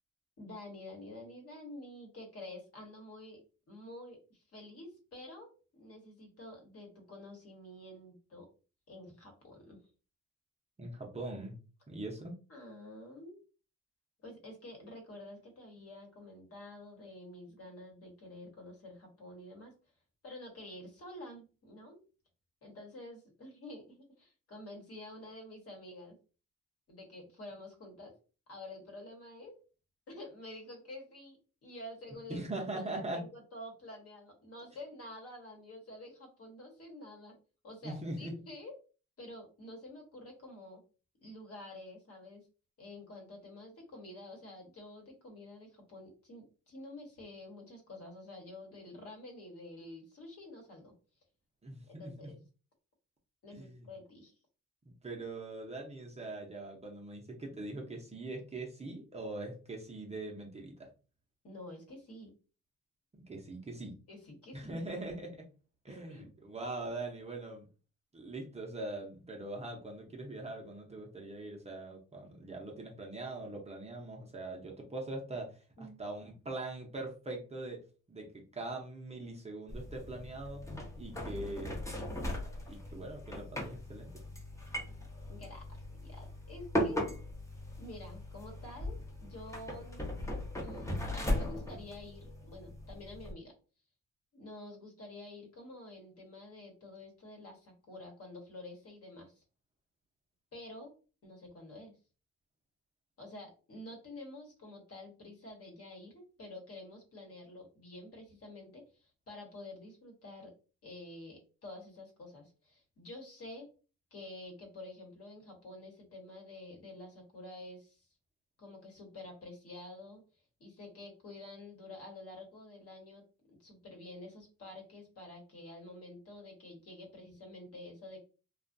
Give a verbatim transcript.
Dani, Dani, Dani, Dani, ¿qué crees? Ando muy, muy feliz, pero necesito de tu conocimiento en Japón. En Japón. ¿Y eso? Ah, pues es que recuerdas que te había comentado de mis ganas de querer conocer Japón y demás, pero no quería ir sola, ¿no? Entonces convencí a una de mis amigas de que fuéramos juntas. Ahora el problema es me dijo que sí, y ya según le ya lo tengo todo planeado. No sé nada, Dani, o sea, de Japón no sé nada. O sea, sí sé, pero no se me ocurre como lugares, ¿sabes? En cuanto a temas de comida, o sea, yo de comida de Japón, sí, sí no me sé muchas cosas, o sea, yo del ramen y del sushi no salgo. Entonces, necesito de ti. Pero Dani, o sea, ya va, cuando me dices que te dijo que sí, ¿es que sí o es que sí de mentirita? No, es que sí, Que sí, que sí. que sí, que sí. Sí. Wow, Dani, bueno, listo, o sea, pero ajá, ¿cuándo quieres viajar? ¿Cuándo te gustaría ir? O sea, cuando ya lo tienes planeado, lo planeamos, o sea, yo te puedo hacer hasta, hasta un plan perfecto de, de que cada milisegundo esté planeado y que, y que bueno, que la pases excelente. Gracias. Es que, mira, como tal, yo mm, a mí me gustaría ir, bueno, también a mi amiga, nos gustaría ir como en tema de todo esto de la sakura, cuando florece y demás, pero no sé cuándo es. O sea, no tenemos como tal prisa de ya ir, pero queremos planearlo bien precisamente para poder disfrutar eh, todas esas cosas. Yo sé que, que, por ejemplo, en Japón ese tema de, de la sakura es como que súper apreciado y sé que cuidan dura, a lo largo del año súper bien esos parques para que al momento de que llegue precisamente eso de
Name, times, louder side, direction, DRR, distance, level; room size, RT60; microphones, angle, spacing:
voice 1, 0.4-3.4 3.7-8.5 8.9-9.9 12.5-13.4 14.2-19.7 20.2-22.0 22.6-26.2 26.9-28.1 28.5-29.5 30.1-32.5 32.7-37.3 37.6-38.7 39.2-40.8 41.2-42.5 42.8-50.9 51.9-52.4 53.4-54.3 61.4-62.3 64.1-64.8 66.1-66.3 75.8-76.1 85.3-85.6 86.0-87.0 87.8-90.1 90.6-93.5 94.3-99.4 100.5-100.9 101.2-101.9 103.2-110.5 110.8-113.7 114.1-118.1 118.6-120.2 120.6-123.2 123.5-128.2, left 1 dB, 50° left, 2 dB, 1.1 m, -49 dB
voice 2, 10.8-11.5 11.9-12.3 32.3-33.2 37.8-38.3 51.6-52.3 53.5-53.9 54.9-60.9 63.3-63.9 64.5-65.4 65.8-67.7 68.1-77.8 78.1-80.6 81.0-81.8 82.7-84.1, right 2 dB, 20° right, 0 dB, 0.7 m, -42 dB
sound 1, 79.7-93.3, left 1 dB, 10° left, 0.7 m, -38 dB
2.4 x 2.3 x 2.5 m, 0.35 s
cardioid pair, 90°, 30 cm